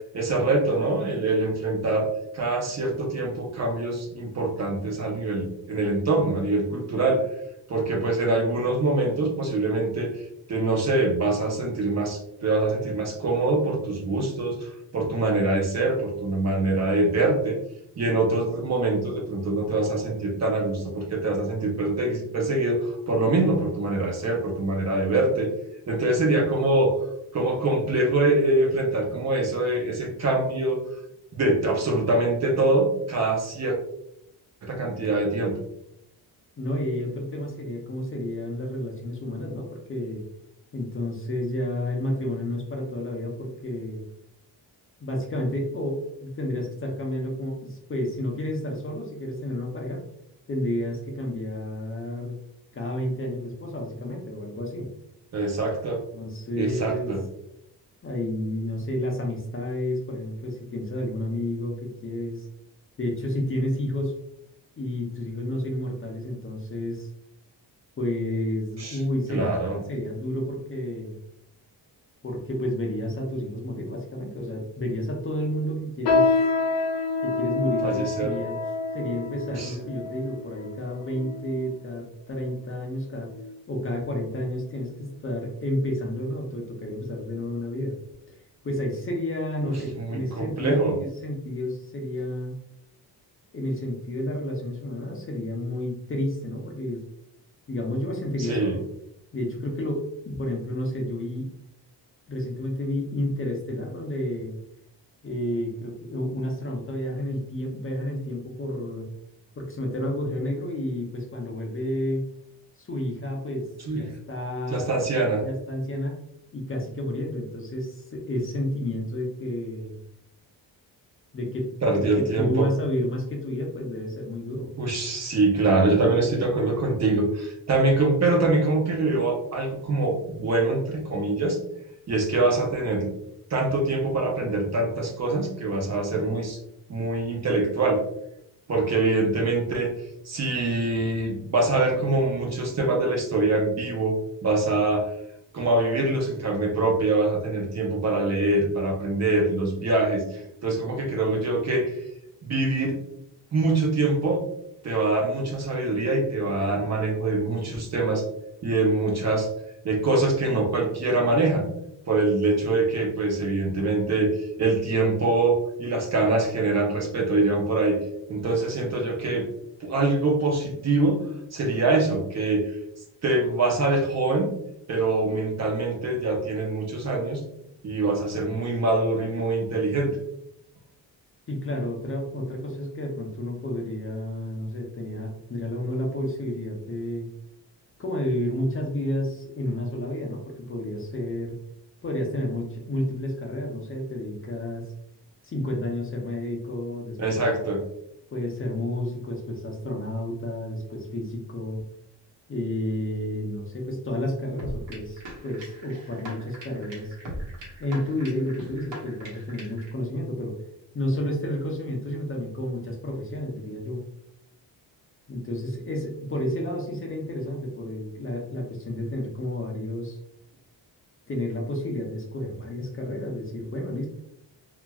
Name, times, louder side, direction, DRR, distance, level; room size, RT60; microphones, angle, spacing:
voice 1, 0.1-2.1 2.3-7.2 7.7-10.1 10.5-17.6 18.0-25.5 25.9-27.0 27.3-30.8 31.3-33.8 34.6-35.5 55.3-56.0 56.6-57.2 68.8-69.0 69.3-69.8 77.8-78.3 79.5-79.7 89.6-90.9 98.4-98.8 113.9-114.0 114.7-115.4 121.8-122.7 124.8-131.6 132.1-133.1 133.5-136.6 136.9-138.0 138.7-139.9 140.2-145.1 145.5-152.0 152.4-153.0 153.5-154.4 154.8-158.2 158.6-159.5 159.8-161.7 162.1-168.0 168.3-169.5 169.8-171.2 171.5-172.8 173.2-174.5 174.9-177.4 177.8-180.2 197.2-197.8, right 2 dB, 40° right, 1 dB, 0.6 m, -24 dB
voice 2, 36.6-40.2 40.7-44.0 45.0-50.0 50.5-52.4 52.7-54.9 56.1-57.1 58.0-62.5 63.0-64.1 64.8-67.1 68.0-71.2 72.2-76.3 77.2-78.5 78.9-83.3 83.7-87.9 88.3-88.4 88.6-92.5 93.5-97.0 97.7-98.8 99.3-101.5 102.3-104.5 105.2-109.1 109.6-112.2 112.8-114.9 115.4-116.2 116.5-120.0 121.3-122.1 122.4-124.7 181.5-187.3 188.0-191.5 192.0-194.9 195.4-197.6 198.3-201.8 202.5-207.2 207.8-210.5 210.9-214.0 215.3-220.2 221.3-224.1, left 1 dB, 30° left, 0 dB, 0.5 m, -30 dB
sound 1, 76.1-81.7 82.4-82.5 83.3-83.6 84.0-84.1 84.8-84.9, left 3 dB, 80° left, 0.6 m, -27 dB
sound 2, 204.6-209.9, right 1 dB, 75° right, 1.1 m, -39 dB
2.9 x 2.4 x 2.2 m, 0.76 s
cardioid pair, 130°, 43 cm